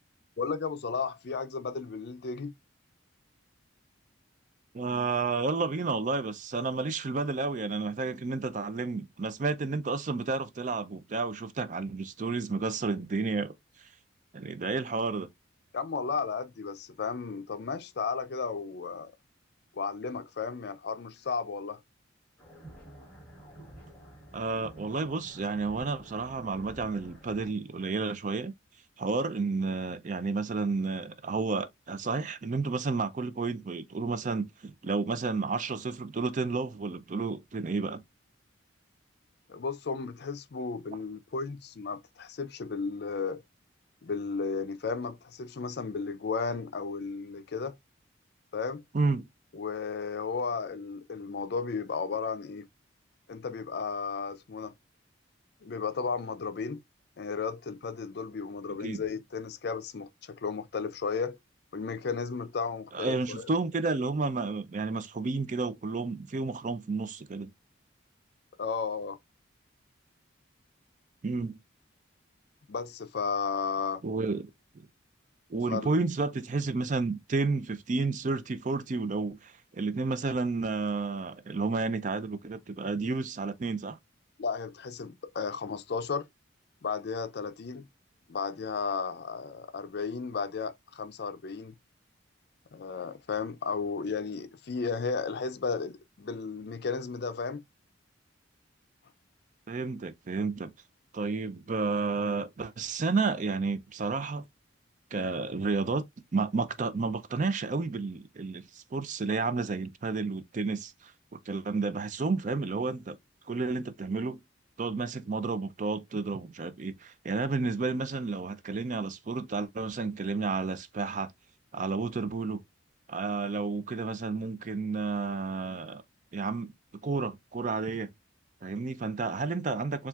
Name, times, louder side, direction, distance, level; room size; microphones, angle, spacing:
voice 1, 0.4-2.5 15.7-19.1 19.8-21.8 39.5-43.4 44.0-47.7 48.5-48.8 49.5-52.7 53.3-54.7 55.6-56.8 57.2-61.4 61.7-63.4 68.6-69.2 72.7-74.0 75.7-75.9 84.4-86.3 86.8-87.9 88.3-91.7 92.7-97.6, left 5 dB, 55° left, 0.4 m, -34 dB
voice 2, 4.7-13.9 14.3-15.3 24.3-28.5 29.0-38.0 48.9-49.3 58.8-59.0 62.9-67.5 71.2-71.6 74.0-74.5 75.5-84.0 99.7-100.7 101.1-104.4 105.1-106.1 106.3-113.2 113.4-114.4 114.8-121.3 121.7-122.6 123.1-126.0 126.3-126.7 127.0-128.1 128.6-130.1, right 4 dB, 40° right, 0.4 m, -31 dB
sound 1, 22.4-27.5, right 1 dB, 10° left, 1.7 m, -50 dB
7.0 x 2.4 x 2.4 m
head